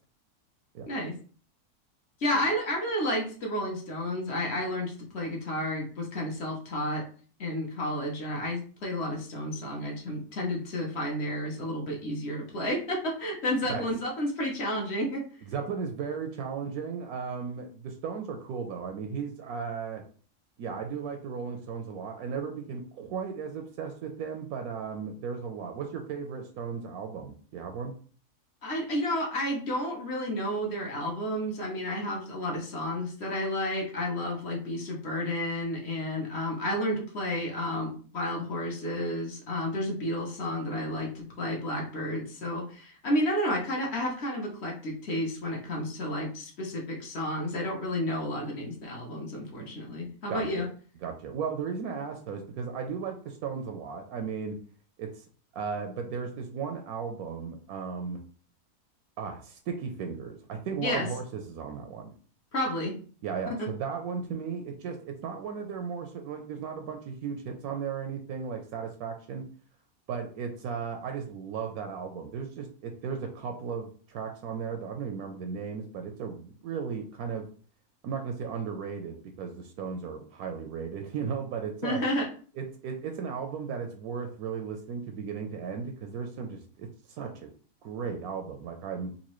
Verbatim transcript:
Yeah. Nice. Yeah, I I really liked the Rolling Stones. I I learned to play guitar, was kinda self-taught in college, and I played a lot of Stones song. I tem tended to find theirs a little bit easier to play than Zeppelin. Nice. Zeppelin's pretty challenging. Zeppelin is very challenging. Um, the Stones are cool though. I mean, he's uh, yeah, I do like the Rolling Stones a lot. I never became quite as obsessed with them, but um, there's a lot. What's your favorite Stones album? Do you have one? I, you know, I don't really know their albums. I mean, I have a lot of songs that I like. I love like Beast of Burden, and um, I learned to play um, Wild Horses. Um, there's a Beatles song that I like to play, Blackbirds. So, I mean, I don't know. I kind of I have kind of eclectic taste when it comes to like specific songs. I don't really know a lot of the names of the albums, unfortunately. How about Gotcha. you? Gotcha. Well, the reason I asked though is because I do like the Stones a lot. I mean, it's uh, but there's this one album, um, uh, Sticky Fingers. I think Wild Yes, Horses is on that one. probably. Yeah, yeah. So that one to me, it just it's not one of their more sort of like there's not a bunch of huge hits on there or anything like Satisfaction, but it's uh I just love that album. There's just it there's a couple of tracks on there that I don't even remember the names, but it's a really kind of I'm not going to say underrated because the Stones are highly rated, you know, but it's a it's it, it's an album that it's worth really listening to beginning to end because there's some just it's such a great album. Like I'm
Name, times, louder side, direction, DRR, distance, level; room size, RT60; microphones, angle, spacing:
voice 1, 2.2-7.1 7.4-15.3 28.6-50.7 60.8-61.1 62.5-63.0 63.5-63.7 81.8-82.3, left 1 dB, 50° left, 0 dB, 1.0 m, -31 dB
voice 2, 15.5-20.0 20.6-27.9 49.6-49.7 50.3-50.6 51.0-54.5 55.0-55.2 55.5-58.2 59.2-62.1 63.2-69.4 70.1-77.5 78.0-82.0 82.6-87.5 87.8-89.1, right 6 dB, 80° right, 4 dB, 1.0 m, -35 dB
4.1 x 2.5 x 3.0 m, 0.42 s
omnidirectional pair, 1.6 m